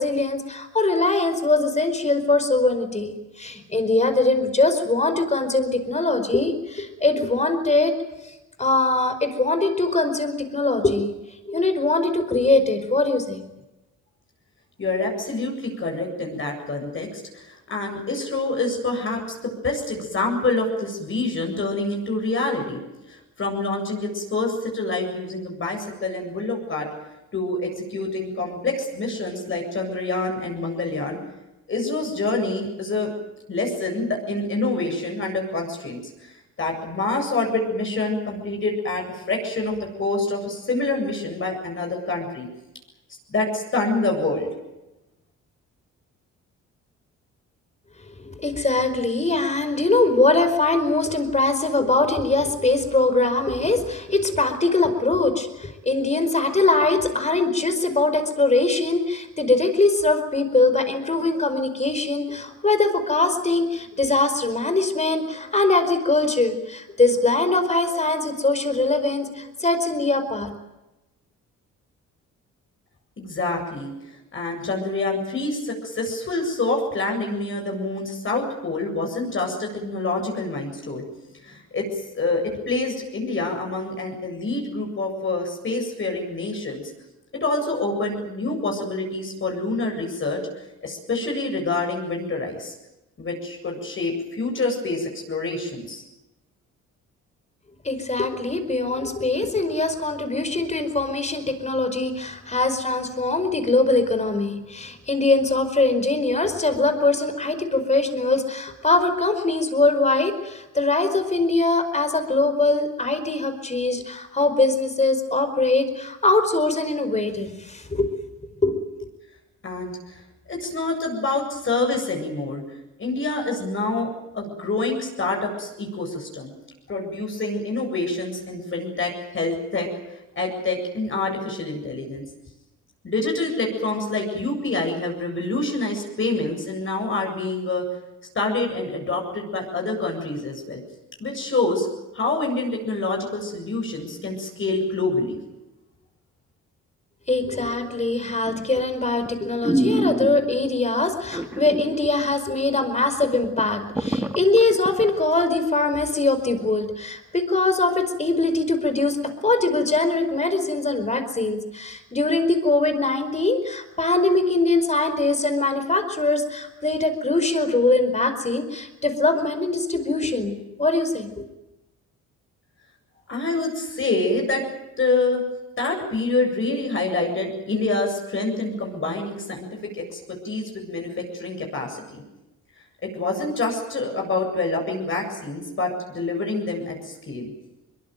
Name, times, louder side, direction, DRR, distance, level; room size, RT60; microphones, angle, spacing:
voice 1, 0.0-7.9 8.2-11.1 11.4-13.4 48.1-70.5 97.8-118.1 118.6-119.0 147.3-159.2 159.4-171.4, left 3 dB, 20° left, 9 dB, 4.9 m, -22 dB
voice 2, 14.8-22.8 23.1-26.9 27.3-31.2 31.7-33.1 33.5-36.3 36.6-42.5 43.3-44.5 73.2-73.9 74.3-81.0 81.4-86.8 87.3-90.4 90.8-92.7 93.2-96.0 119.6-120.0 120.5-122.6 123.0-126.5 126.9-129.9 130.4-132.2 133.0-137.8 138.3-140.8 141.2-141.9 142.1-145.4 173.3-174.6 175.0-175.4 175.8-182.2 183.0-187.5, left 3 dB, 40° left, 1 dB, 7.9 m, -26 dB
sound 1, 148.5-148.8 149.3-149.4 149.6-150.7 151.3-152.0 152.3-152.4 152.9-153.0 153.2-155.1 155.5-155.6, right 1 dB, 5° right, 1.9 m, -25 dB
22.5 x 22.5 x 9.3 m, 0.97 s
cardioid pair, 90°, 30 cm